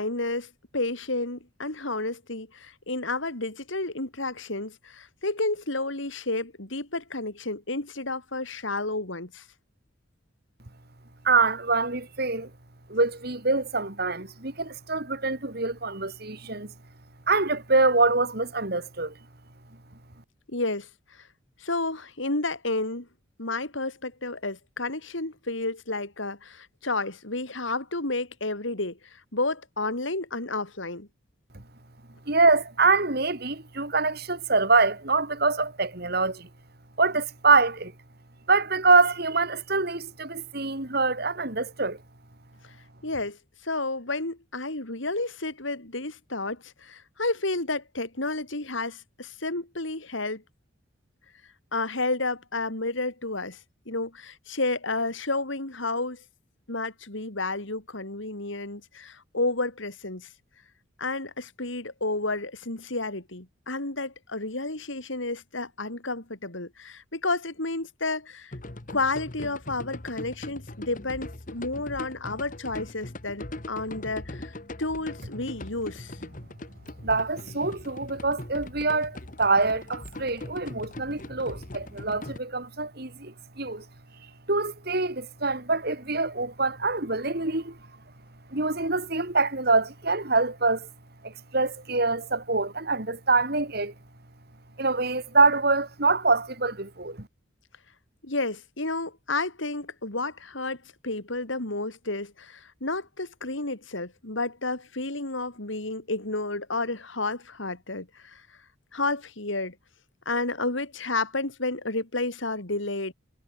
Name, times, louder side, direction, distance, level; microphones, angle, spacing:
voice 1, 0.0-9.4 20.5-21.3 21.6-23.1 23.4-31.1 43.0-43.4 43.6-50.4 51.7-53.6 53.9-56.2 56.7-60.3 61.0-68.5 68.9-76.2 98.2-108.5 108.9-109.8 110.3-113.1, left 2 dB, 70° left, 3.6 m, -31 dB
voice 2, 11.2-12.5 12.9-16.7 17.3-19.2 31.5-31.6 32.3-36.5 37.0-37.9 38.5-42.0 77.0-83.9 84.5-87.9 88.5-90.9 91.2-93.9 94.8-97.3, right 3 dB, 50° right, 2.7 m, -25 dB
sound 1, 68.5-82.4, left 1 dB, 40° left, 1.5 m, -40 dB
head